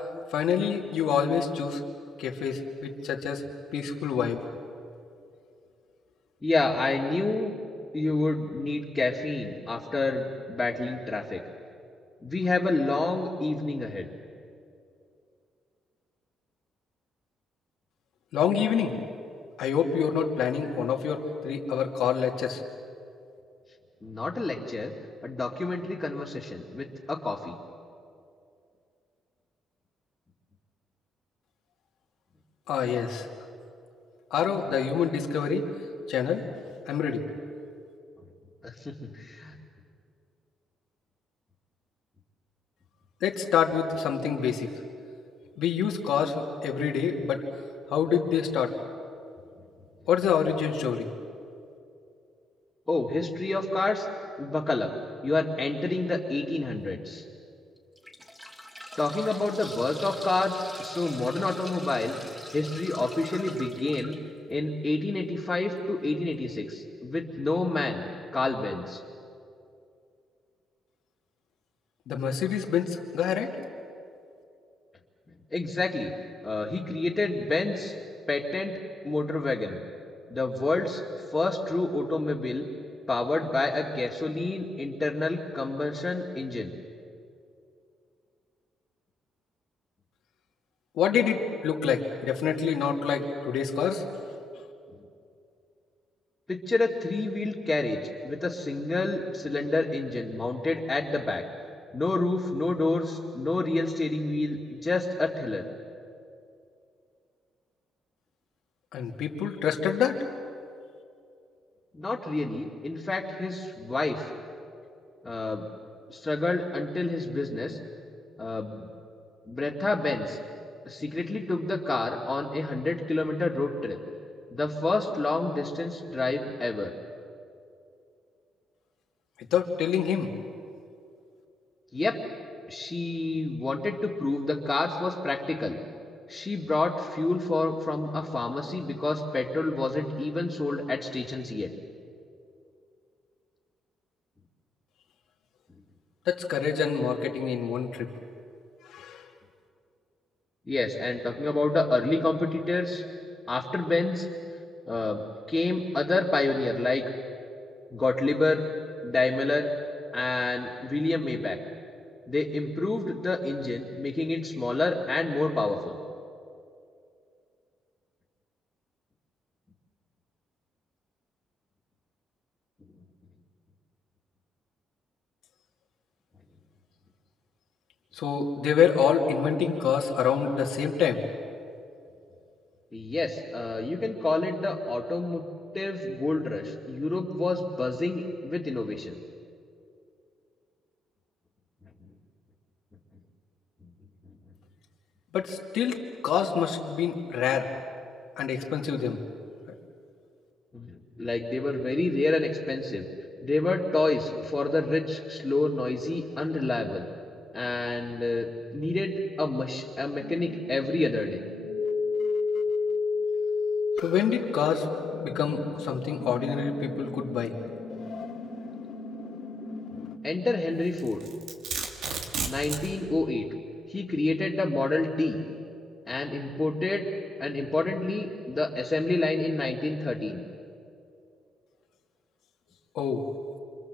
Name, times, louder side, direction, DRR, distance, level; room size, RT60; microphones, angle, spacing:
voice 1, 0.3-1.8 2.2-3.5 3.7-4.4 18.3-19.0 19.6-22.6 32.7-33.3 34.3-35.6 36.1-36.4 36.9-37.2 43.2-44.7 45.6-47.5 47.9-48.7 50.1-51.1 72.1-73.6 91.0-94.2 108.9-110.2 129.5-130.3 146.3-148.1 148.9-149.2 178.1-181.2 195.3-196.0 196.2-197.7 198.4-199.2 214.0-214.9 215.2-217.6 232.9-233.2, left 7 dB, 85° left, 1 dB, 2.6 m, -27 dB
voice 2, 6.4-7.5 7.9-11.4 12.2-14.1 24.0-24.9 25.2-27.6 38.6-39.5 52.9-54.1 54.4-54.9 55.2-57.2 59.0-62.1 62.5-64.2 64.5-68.1 68.3-69.0 75.5-76.1 76.4-77.9 78.3-78.8 79.0-79.8 80.3-81.0 81.3-82.6 83.1-86.7 96.5-101.4 101.9-105.6 111.9-114.3 115.2-115.6 116.1-117.8 118.4-118.9 119.5-120.4 120.9-124.0 124.5-126.9 131.9-132.2 132.7-135.8 136.3-141.7 150.7-153.0 153.5-154.3 154.9-155.2 155.5-157.0 157.9-158.6 159.0-159.7 160.1-161.6 162.3-166.0 182.9-185.4 185.7-189.2 200.7-203.1 203.4-207.1 207.5-211.4 219.9-221.3 222.4-223.5 223.9-225.4 226.1-227.1 227.4-230.4, left 2 dB, 20° left, -4 dB, 2.3 m, -28 dB
sound 1, 55.8-56.1 56.7-56.8 57.8-64.2 65.8-65.9 66.1-66.2, equal, 5° right, 2.7 m, -42 dB
sound 2, 210.2-220.2, left 4 dB, 55° left, 2.1 m, -32 dB
Domestic sounds home sounds, 221.0-222.9, right 5 dB, 75° right, 2.8 m, -32 dB
29.0 x 26.0 x 7.8 m, 2.5 s
cardioid pair, 130°, 0 cm